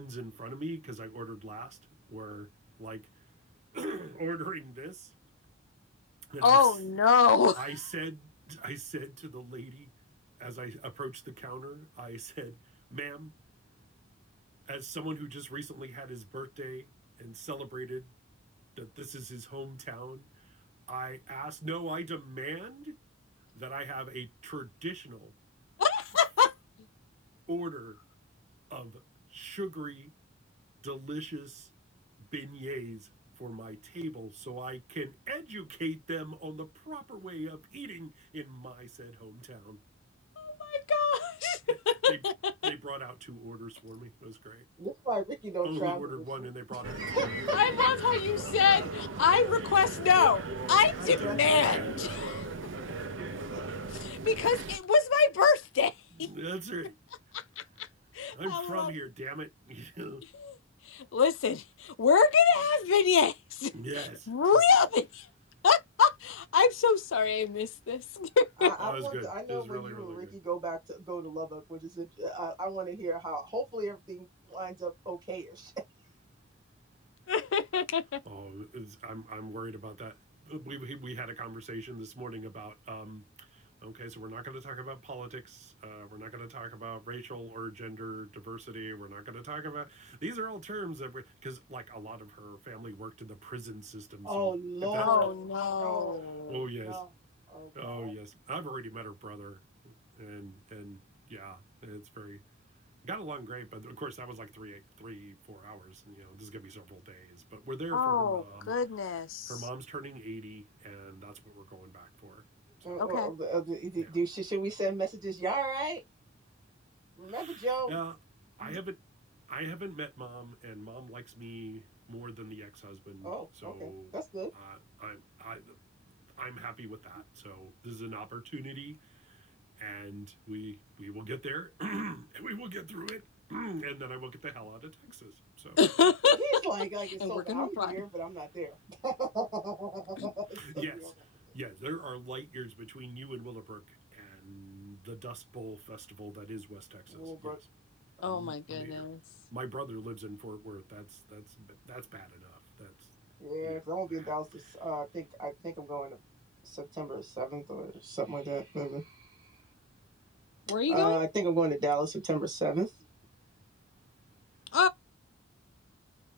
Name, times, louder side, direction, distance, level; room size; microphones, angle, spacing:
voice 1, 0.0-1.8 2.1-2.5 2.8-3.0 3.7-5.1 6.3-6.8 7.5-9.9 10.4-12.6 12.9-13.3 14.7-16.9 17.2-18.1 18.8-20.3 20.9-22.9 23.5-25.3 27.5-27.9 28.7-28.9 29.3-30.1 30.8-31.7 32.3-33.1 33.4-39.8 42.1-42.2 42.6-44.6 45.6-47.4 50.9-52.1 56.2-56.9 58.3-60.2 63.7-64.6 68.8-70.3 78.2-80.1 80.4-83.2 83.8-94.5 94.9-95.3 95.8-96.0 96.5-97.0 97.7-99.6 99.8-101.0 101.3-102.4 103.0-108.7 109.5-112.4 112.9-113.1 114.0-114.2 117.3-118.1 118.6-119.0 119.5-121.8 122.1-124.1 124.5-125.8 126.4-129.0 129.8-133.2 133.5-135.3 135.6-135.8 140.5-141.1 141.5-143.8 144.1-147.6 148.2-149.0 149.5-152.9 153.6-153.8 154.1-154.3 154.6-154.7, right 2 dB, 35° right, 1.0 m, -41 dB
voice 2, 6.4-7.6 25.8-26.5 40.4-42.3 42.6-42.7 47.5-50.4 50.7-52.4 54.0-55.9 58.2-58.9 60.9-63.7 64.3-65.2 65.6-68.7 77.3-78.2 95.0-96.6 107.9-109.5 113.0-113.3 135.8-136.4 137.2-137.9 140.2-140.3 148.2-149.2 160.7-161.2 164.7-164.9, left 6 dB, 85° left, 0.5 m, -25 dB
voice 3, 44.8-46.0 46.4-46.5 46.8-48.5 50.2-50.3 51.2-51.9 68.6-75.7 94.2-95.3 95.8-96.2 96.8-97.1 97.5-98.1 112.8-116.0 117.2-118.0 118.6-118.8 123.2-124.5 136.3-138.7 139.0-141.1 147.1-147.6 153.4-156.2 156.6-159.3 160.9-162.9, right 2 dB, 20° right, 1.9 m, -35 dB
sound 1, 46.8-54.8, right 3 dB, 85° right, 0.7 m, -38 dB
4.2 x 2.8 x 3.3 m
head